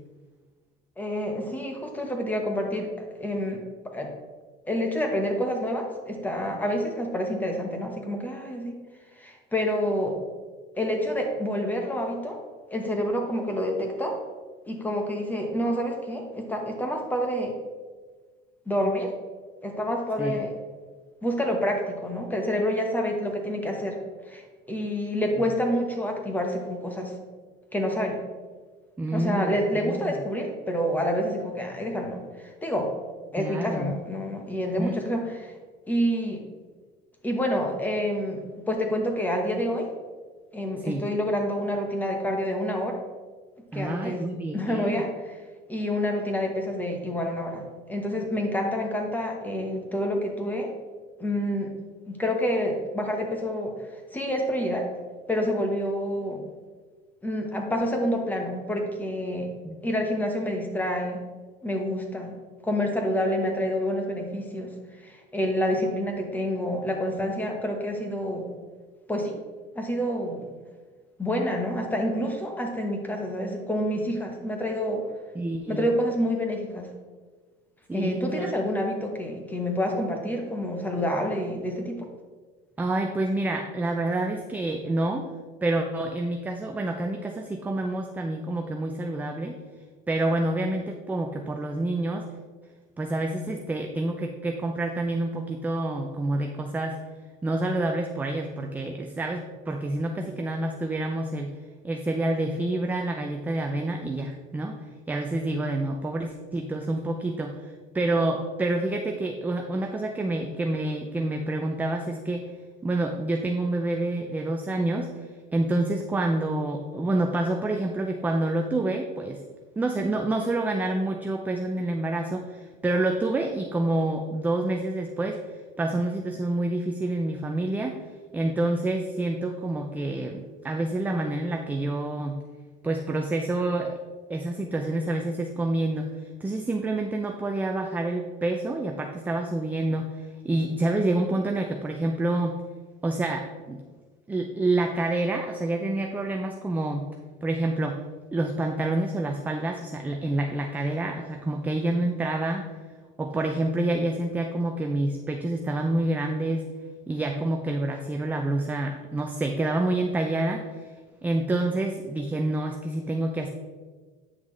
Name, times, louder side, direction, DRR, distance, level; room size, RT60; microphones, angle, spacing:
voice 1, 1.0-3.6 3.8-4.1 4.7-8.7 9.2-10.2 10.8-12.4 12.7-14.2 14.7-17.5 18.7-19.1 19.6-20.5 21.2-24.0 24.3-27.1 27.7-28.2 29.1-32.9 33.3-35.5 35.9-36.4 37.2-39.9 40.5-43.0 43.7-44.2 44.5-45.4 45.7-50.7 51.2-51.7 52.1-54.9 55.3-56.4 57.2-59.5 59.8-61.2 61.6-62.4 62.6-64.7 65.0-68.5 69.1-69.4 69.7-70.5 71.2-75.0 75.7-76.9 77.9-82.1, equal, 10° left, 2 dB, 1.0 m, -28 dB
voice 2, 29.0-30.1 33.4-34.0 34.8-35.0 40.8-41.0 43.7-45.0 59.6-59.8 75.3-75.9 77.9-78.5 82.8-85.3 85.6-89.6 90.1-92.3 93.0-97.0 97.4-101.5 101.8-104.8 105.1-112.5 112.8-119.4 119.8-128.0 128.3-132.4 132.8-134.0 134.3-142.6 143.0-143.8 144.3-147.1 147.4-148.0 148.3-152.7 153.2-156.7 157.1-160.9 161.2-163.5, right 2 dB, 10° right, 3 dB, 0.3 m, -28 dB
8.9 x 5.8 x 3.2 m, 1.4 s
cardioid pair, 155°, 20 cm